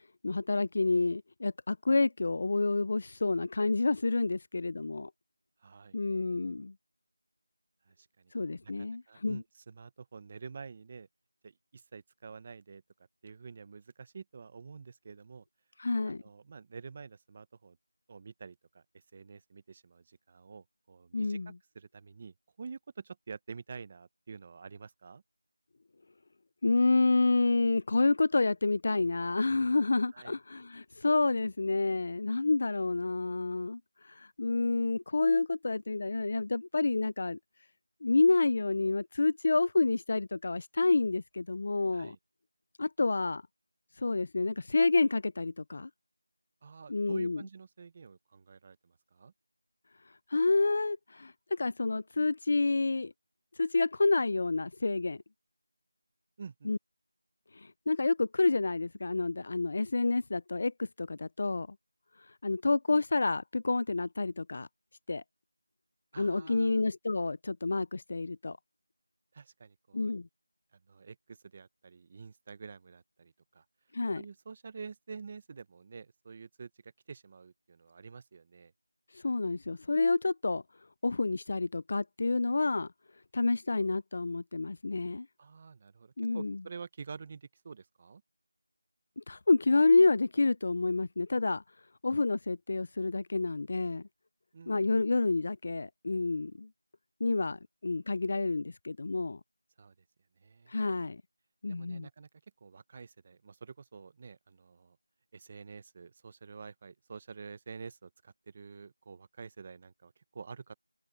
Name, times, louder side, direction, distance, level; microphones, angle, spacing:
voice 1, 0.2-5.1 5.9-6.7 8.3-9.4 15.8-16.2 21.1-21.5 26.6-37.4 38.0-42.2 42.8-43.4 44.0-45.9 46.9-47.4 50.3-53.1 53.6-55.2 56.7-56.8 57.6-61.8 62.4-64.7 65.1-65.2 66.2-68.6 69.9-70.3 73.9-74.2 79.1-80.6 81.0-82.9 83.3-85.3 86.2-86.6 89.2-91.6 92.0-94.0 94.7-96.7 97.2-99.4 100.7-101.2 101.6-102.1, left 3 dB, 25° left, 0.3 m, -29 dB
voice 2, 5.6-6.0 7.9-11.1 11.4-12.8 13.2-15.4 16.0-17.8 18.1-25.2 30.1-30.4 41.9-42.2 46.6-49.3 56.4-56.7 66.1-66.8 69.3-70.1 70.7-73.6 74.1-78.7 85.4-88.2 94.5-95.0 99.8-99.9 100.4-100.7 101.7-102.3 102.6-105.0 105.3-110.7, right 5 dB, 15° right, 0.7 m, -48 dB
figure-of-eight pair, 180°, 0 cm